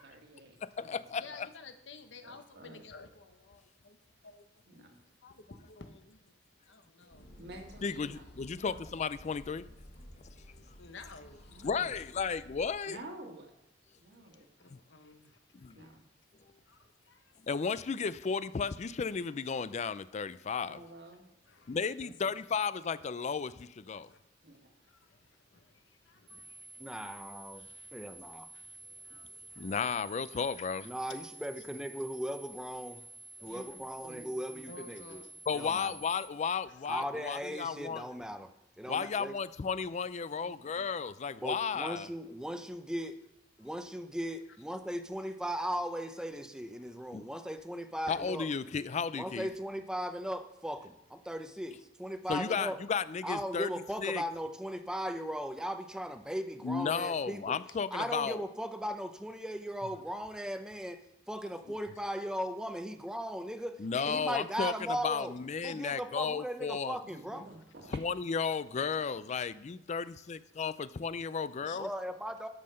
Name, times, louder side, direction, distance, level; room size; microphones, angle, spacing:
voice 1, 0.0-1.4 2.2-2.8 4.7-5.0 7.4-8.2 8.6-8.8 11.5-12.0 12.9-13.5 14.0-14.5 15.7-16.1 20.7-21.3 21.8-21.9 24.4-24.7 33.4-34.7 40.3-40.9 67.0-68.0, right 1 dB, 60° right, 1.9 m, -51 dB
voice 2, 0.6-1.5 7.8-9.7 11.6-13.0 14.7-14.8 15.6-15.8 17.5-20.8 21.7-24.1 29.6-30.9 35.5-38.0 38.9-42.1 47.1-47.3 48.1-49.5 52.3-53.7 54.0-54.2 56.6-58.4 63.8-67.0 67.9-71.9, left 5 dB, 40° left, 0.4 m, -34 dB
voice 3, 1.1-4.0 4.2-4.8 5.2-6.3 6.7-7.3 10.8-11.7 14.3-15.9 16.7-17.4 21.5-22.3 23.9-24.2 24.9-26.7 27.0-27.2 27.5-28.1 28.5-29.7 31.2-31.3 34.7-35.4 35.8-35.9 36.7-36.8 43.6-43.7 48.1-48.2 65.6-65.7 70.6-70.7 71.6-71.8, left 4 dB, 80° left, 1.1 m, -54 dB
sound 1, 7.1-12.7, equal, 55° left, 2.7 m, -53 dB
sound 2, 26.3-36.3, right 3 dB, 85° right, 2.8 m, -51 dB
voice 4, 26.8-27.7 27.9-28.5 30.8-33.0 33.4-35.2 35.5-35.9 36.9-38.5 38.8-39.3 41.4-43.2 43.6-48.5 49.1-52.8 53.2-57.6 57.9-61.0 61.3-65.3 65.6-67.4 71.8-72.5, equal, 5° right, 0.7 m, -38 dB
12.0 x 5.6 x 6.4 m
head